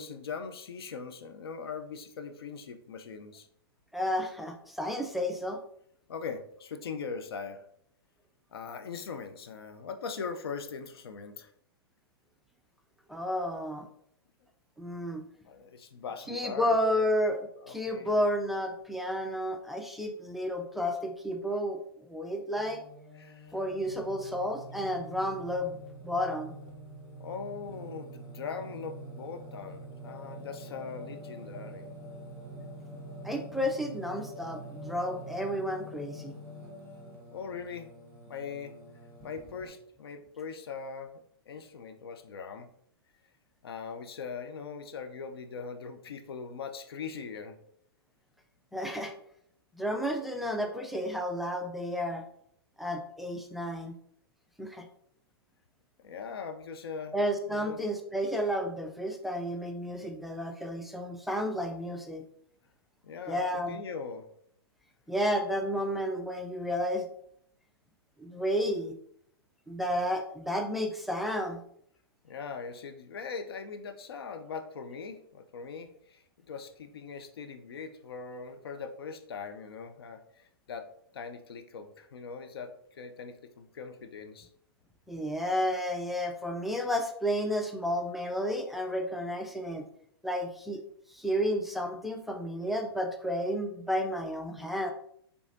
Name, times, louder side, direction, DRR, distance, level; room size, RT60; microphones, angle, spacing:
voice 1, 0.0-3.5 6.1-7.6 8.5-11.5 15.5-17.1 17.6-18.1 23.2-23.5 27.2-31.9 37.3-37.9 38.3-38.7 39.2-41.2 41.5-42.7 43.6-47.6 56.0-57.2 57.5-57.8 63.0-64.3 72.2-80.9 81.1-84.5, left 5 dB, 70° left, 8 dB, 0.6 m, -41 dB
voice 2, 3.9-5.6 13.1-13.8 14.8-15.2 16.3-17.4 17.7-22.8 23.5-25.7 26.0-26.5 33.2-36.3 48.7-49.1 49.8-52.2 52.8-54.0 54.6-54.9 57.1-62.2 63.3-63.8 65.1-67.1 68.2-68.9 69.7-71.6 85.1-89.8 90.2-90.8 91.1-94.9, equal, ahead, 3 dB, 0.4 m, -31 dB
Singing, 22.6-39.7, right 1 dB, 15° left, 1.5 m, -46 dB
4.9 x 3.4 x 2.6 m, 0.67 s
hypercardioid pair, 115°, 13 cm